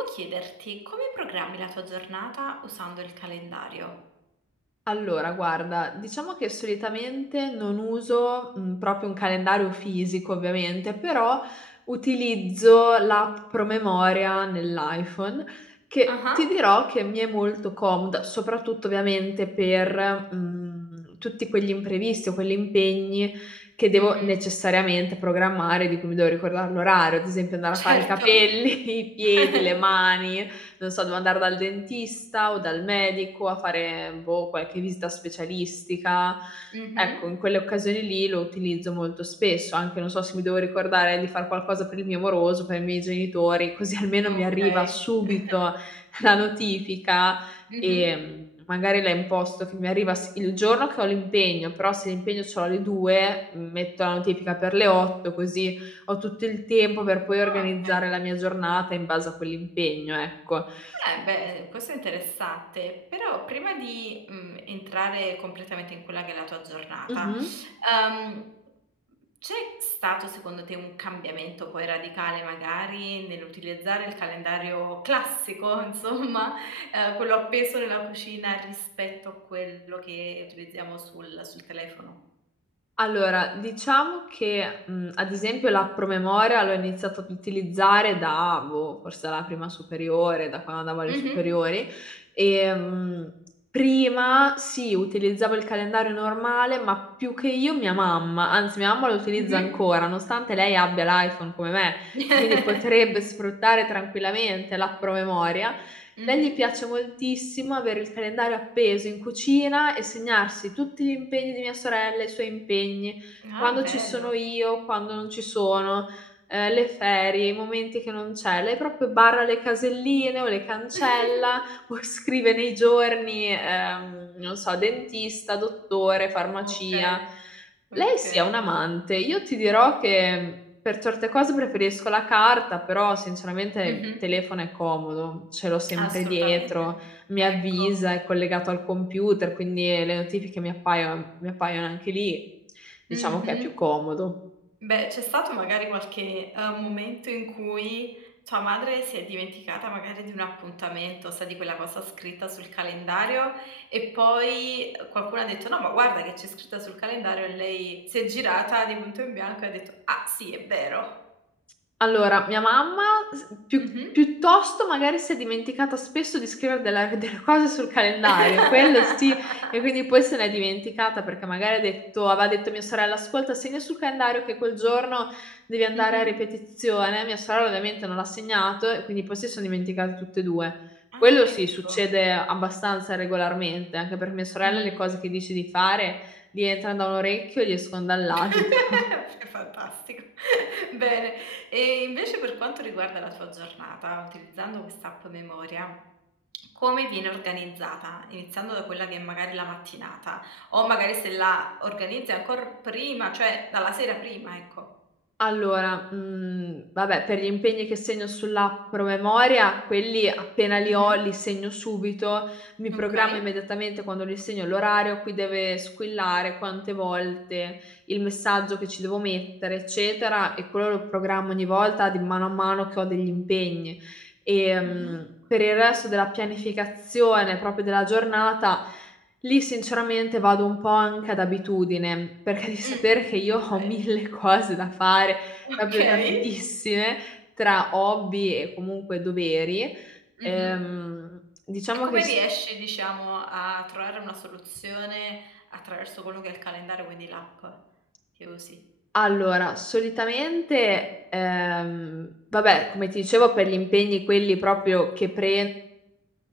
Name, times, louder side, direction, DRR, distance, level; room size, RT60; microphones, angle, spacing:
voice 1, 0.0-3.9 16.1-16.4 24.0-24.3 27.7-28.4 29.2-29.7 36.7-37.2 44.2-44.9 45.3-45.5 47.7-48.1 57.4-58.0 60.9-68.4 69.4-79.1 79.5-82.1 91.1-91.4 99.4-99.7 102.1-102.8 106.2-106.5 113.4-114.3 120.9-121.4 126.6-127.2 127.9-128.5 133.8-134.2 136.0-136.7 137.4-137.9 143.1-143.7 144.8-159.8 160.1-161.1 163.8-164.1 168.2-169.7 175.9-176.3 181.1-181.5 181.8-182.0 184.6-185.0 188.4-194.9 195.2-195.9 196.8-204.9 210.8-211.1 212.9-213.4 224.8-225.1 232.8-233.0 233.5-233.9 235.7-236.4 240.4-240.7 242.0-247.7 248.4-248.8, right 4 dB, 75° right, 7 dB, 1.0 m, -28 dB
voice 2, 4.9-16.1 16.4-61.0 67.1-67.5 83.0-93.3 93.7-121.6 121.9-127.7 127.9-130.6 130.9-142.4 142.8-144.3 162.0-163.9 164.1-176.5 176.8-180.7 181.2-188.6 205.4-229.1 229.4-240.2 240.4-241.4 241.7-242.3 249.1-251.1 251.3-255.7, left 1 dB, 5° left, 7 dB, 0.4 m, -24 dB
12.0 x 6.5 x 3.2 m, 0.84 s
head